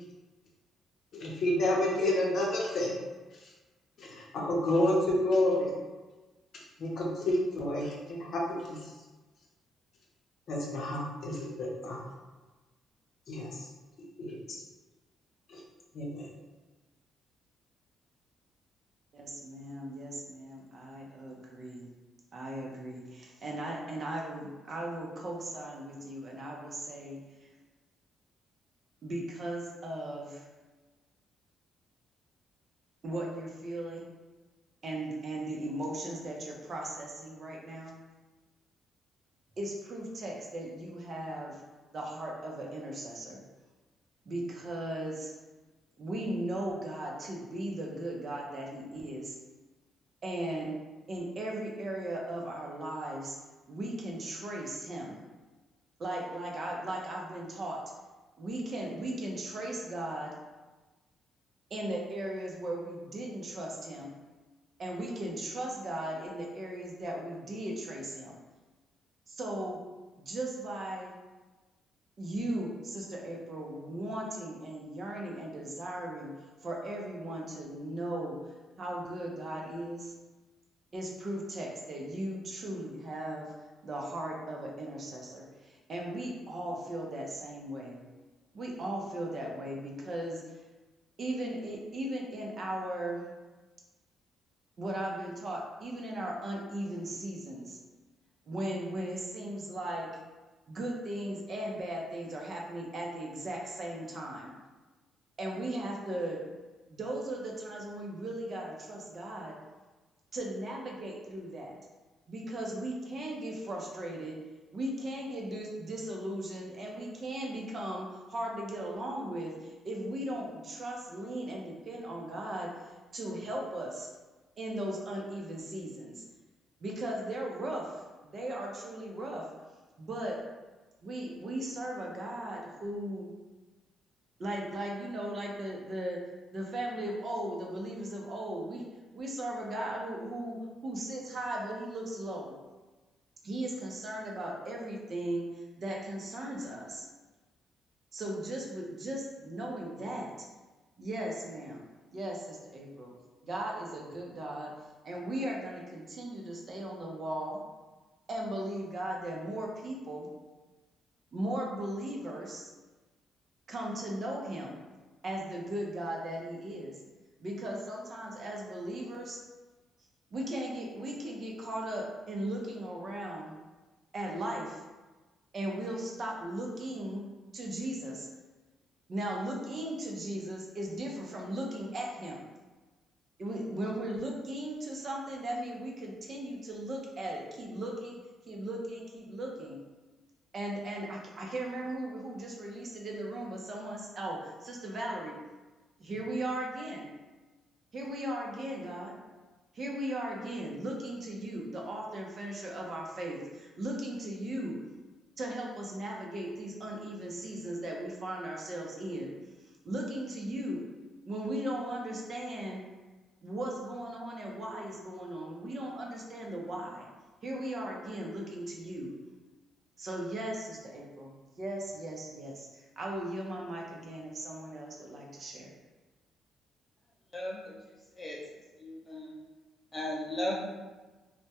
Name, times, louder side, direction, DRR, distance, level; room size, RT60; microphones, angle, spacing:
voice 1, 1.1-3.0 3.4-3.5 4.0-5.7 6.8-8.9 10.5-12.0 13.3-13.7 14.2-14.6 15.5-15.6 15.9-16.3, left 1 dB, 60° left, -3 dB, 0.6 m, -30 dB
voice 2, 19.1-21.9 22.3-27.5 29.0-30.4 33.0-34.1 34.8-38.0 39.6-41.6 41.9-43.4 44.3-45.3 46.0-49.4 50.2-50.8 51.1-53.4 53.7-55.2 56.0-57.8 58.4-60.4 61.7-64.2 64.8-68.4 69.3-69.8 70.3-71.1 72.2-78.4 78.8-80.1 80.9-83.5 83.8-88.0 88.5-90.5 91.2-93.3 94.8-97.8 98.5-100.1 100.7-104.5 105.4-106.4 106.9-109.5 110.3-111.7 112.3-114.4 114.7-122.7 123.1-124.1 124.6-126.2 126.8-128.0 128.2-129.4 130.0-130.4 131.0-133.3 134.4-136.2 136.5-138.8 139.1-140.6 140.8-142.6 143.4-147.1 148.1-150.3 151.0-151.8 152.1-153.1 153.4-154.7 155.0-157.6 158.3-160.3 161.3-162.7 163.7-164.8 165.2-167.0 167.4-169.4 170.3-173.5 174.1-174.8 175.5-177.2 177.5-178.3 179.1-182.4 183.4-188.2 188.5-189.8 190.5-195.4 196.0-197.1 197.9-199.1 199.7-204.8 205.4-209.3 209.8-210.8 211.2-212.8 213.4-217.1 217.4-219.1 220.0-225.7, right 1 dB, 50° right, -1 dB, 0.5 m, -37 dB
voice 3, 227.3-227.7 228.2-228.4 228.8-229.3 229.9-230.7, left 1 dB, 20° left, -4 dB, 0.6 m, -35 dB
2.2 x 2.1 x 2.8 m, 1.2 s
cardioid pair, 90°, 0 cm